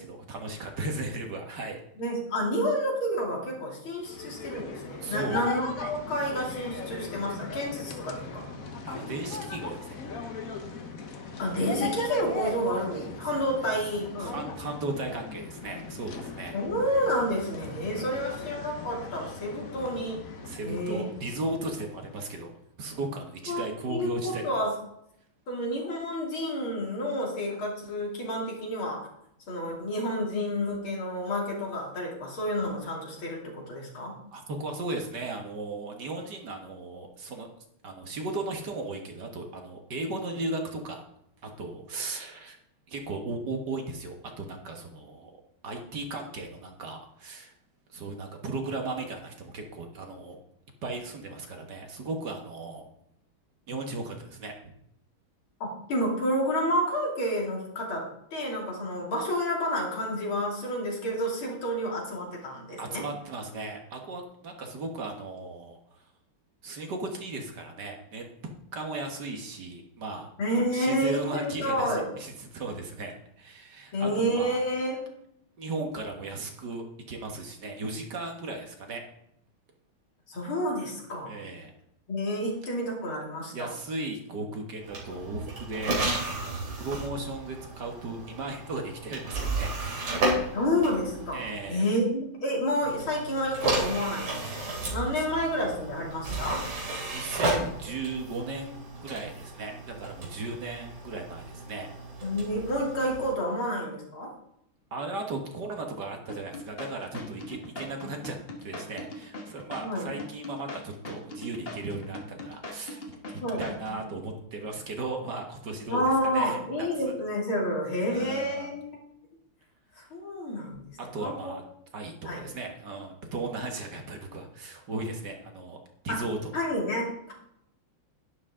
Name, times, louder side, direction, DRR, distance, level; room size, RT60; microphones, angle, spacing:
voice 1, 0.0-1.8 5.0-5.4 8.8-9.9 14.2-16.6 18.0-18.3 20.4-22.5 22.8-24.6 34.3-37.5 37.8-41.0 41.4-42.6 42.9-45.3 45.6-47.5 47.9-50.4 50.8-52.9 53.7-54.7 62.8-65.8 66.6-70.3 70.7-74.6 75.6-79.0 81.3-81.7 83.5-86.5 86.8-90.6 91.3-91.9 95.2-95.3 97.0-101.9 104.9-113.0 113.3-117.1 118.0-118.7 121.0-121.6 121.9-125.8 126.0-126.5, right 2 dB, 55° right, 3 dB, 1.9 m, -36 dB
voice 2, 2.0-8.5 11.4-14.7 16.5-20.2 20.6-21.1 23.5-24.7 25.5-29.1 29.5-34.2 55.9-63.1 70.4-72.1 73.9-75.0 80.3-81.4 82.1-83.7 90.5-96.7 102.2-104.3 109.8-110.1 113.4-113.6 115.9-119.0 120.0-120.9 121.2-121.6 122.3-122.4 126.1-126.2 126.5-127.3, equal, 75° left, -2 dB, 3.6 m, -29 dB
sound 1, 4.0-22.4, left 4 dB, 50° left, 1.4 m, -39 dB
sound 2, 84.8-91.8 92.8-103.3, right 2 dB, 85° right, 3.9 m, -33 dB
sound 3, 106.3-114.1, left 1 dB, 30° left, 1.5 m, -41 dB
11.0 x 10.0 x 3.7 m, 0.73 s
omnidirectional pair, 2.3 m